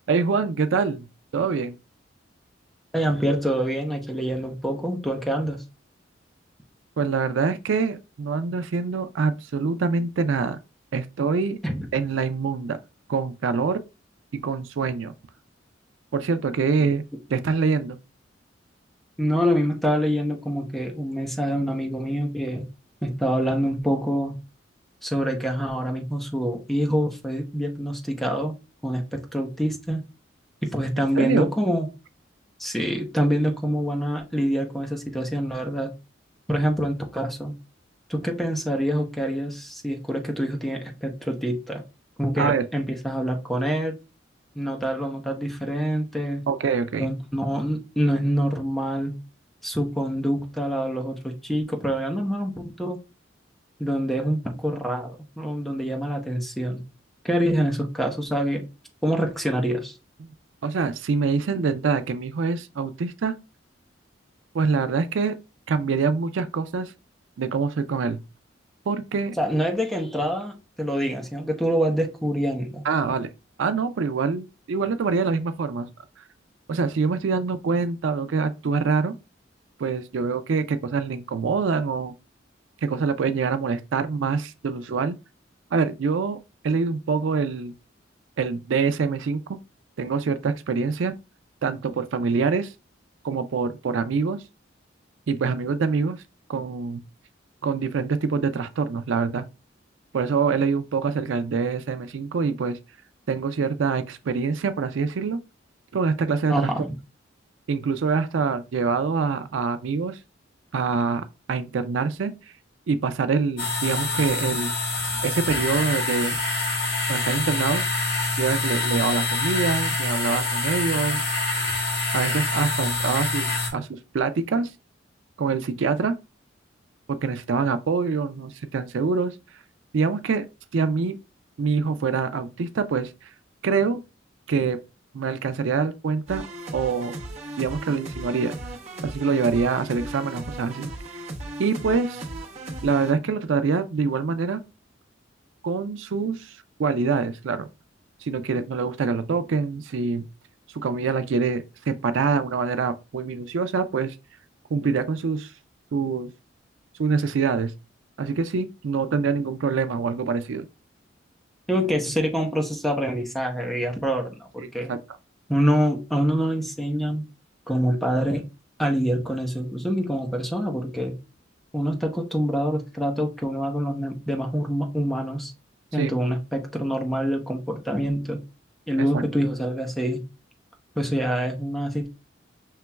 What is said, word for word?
Hey Juan, ¿qué tal? ¿Todo bien? Ay, Ampier, ¿todo bien? Aquí leyendo un poco. ¿Tú en qué andas? Pues la verdad es que no ando haciendo absolutamente nada. Estoy en la inmunda, con calor y con sueño. Por cierto, ¿qué, qué estás leyendo? No, lo mismo estaba leyendo como que un mensaje de un amigo mío que me estaba hablando un poco sobre que ajá, ahora mismo su hijo fue diagnosticado con espectro autista y pues ¿En están viendo serio? cómo, sí, están viendo cómo van a lidiar con esa situación, la verdad. Por ejemplo, en tu caso, ¿tú qué pensarías o qué harías si descubres que tu hijo tiene espectro autista? Como A que ver, empiezas a hablar con él, notarlo, notas diferente, ok, ok. que no, no es normal su conducta a la de los otros chicos, pero es normal un punto donde es un poco raro, ¿no? Donde llama la atención. ¿Qué harías en esos casos? ¿Sabes? ¿Cómo reaccionarías? O sea, si me dicen de entrada que mi hijo es autista, pues la verdad es que cambiaría muchas cosas de cómo soy con él. O Porque, sea, no es de que entrada te lo digan, sino que tú lo vas descubriendo. ah, vale. Ah, no, pero igual, igual lo tomaría de la misma forma. O sea, si yo me estoy dando cuenta o veo que actúa raro, pues yo veo que, qué cosas le incomodan o qué cosas le pueden llegar a molestar más de lo usual. A ver, yo he leído un poco el, el D S M cinco, tengo cierta experiencia, tanto por familiares como por, por amigos y pues amigos de amigos con, con diferentes tipos de trastornos, la verdad. Por eso he leído un poco acerca del D S M cinco y pues tengo cierta experiencia, por así decirlo, con esta clase de Ajá. trastornos. Incluso he hasta llevado a, a amigos a, a internarse y pasar el, digamos que el, ese periodo de, de cuando están internados, yo era el que le, le llevaba la comida, le hablaba con ellos, a veces hasta entraba a sus, a sus pláticas con el psiquiatra porque necesitaban apoyo, no se sentían seguros. Digamos que si a mí mi hijo fuera autista, pues creo que me alcanzaría a dar cuenta o digamos que lo insinuaría. Así que lo llevaría a hacer exámenes o cosas así. Y pues la verdad es que lo trataría de igual manera con sus cualidades, claro. Si no quiere, no le gusta que lo toquen, si su comida la quiere separada de una manera muy minuciosa, pues cumplirá con sus, sus, sus necesidades. Así que sí, no tendría ningún problema o algo parecido. Digo que eso sería como un proceso de aprendizaje, de error, ¿no? Porque Exacto. uno, a uno no le enseñan como padre a lidiar con eso, incluso ni como persona, porque uno está acostumbrado a los tratos que uno da con los ne- demás huma- humanos dentro de Sí, un espectro normal del comportamiento. Y luego que tu exacto. hijo salga así, pues eso ya es una situación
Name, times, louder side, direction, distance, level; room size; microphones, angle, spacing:
voice 1, 0.1-1.1 1.3-1.8 7.0-10.6 10.9-11.6 11.9-12.8 13.1-13.8 14.3-15.1 16.1-17.0 17.3-18.0 31.2-31.5 42.4-42.6 46.5-47.1 60.6-63.3 64.5-65.3 65.7-66.9 67.4-68.2 68.9-69.3 72.8-73.3 73.6-75.9 76.7-79.2 79.8-82.1 82.8-85.2 85.7-86.4 86.6-87.7 88.4-89.6 90.0-91.1 91.6-92.7 93.2-94.4 95.3-96.2 96.5-97.0 97.6-99.4 100.1-102.8 103.3-105.4 105.9-106.7 107.7-110.2 110.7-112.3 112.9-114.7 115.2-116.4 117.1-117.9 118.4-121.2 122.1-123.5 123.7-124.7 125.4-126.1 127.1-129.3 129.9-130.5 130.7-131.2 131.6-133.1 133.6-134.0 134.5-134.8 135.1-136.4 136.7-137.2 137.6-138.6 139.0-140.9 141.6-142.3 142.8-144.6 145.6-147.7 148.2-150.3 150.7-154.2 154.7-155.5 155.9-156.3 157.0-157.7 158.2-160.7 164.6-165.0 175.9-176.1 179.0-179.2, right 5 dB, 80° right, 0.4 m, -25 dB
voice 2, 2.9-5.6 11.6-11.9 19.2-22.6 23.0-24.4 25.0-28.5 28.8-30.0 30.6-31.9 32.6-35.9 36.5-37.6 38.1-41.8 42.2-44.0 44.6-46.5 47.0-49.2 49.6-53.0 53.8-56.8 57.2-58.6 59.0-59.9 69.4-72.9 106.5-106.9 161.7-164.9 165.5-167.2 167.7-168.4 168.8-171.2 171.7-175.5 175.9-178.4 178.9-180.2 181.0-182.1, equal, ahead, 0.7 m, -26 dB
sound 1, 113.6-123.7, left 2 dB, 50° left, 1.7 m, -26 dB
sound 2, 136.3-143.1, right 2 dB, 35° right, 1.0 m, -36 dB
5.6 x 2.9 x 2.2 m
head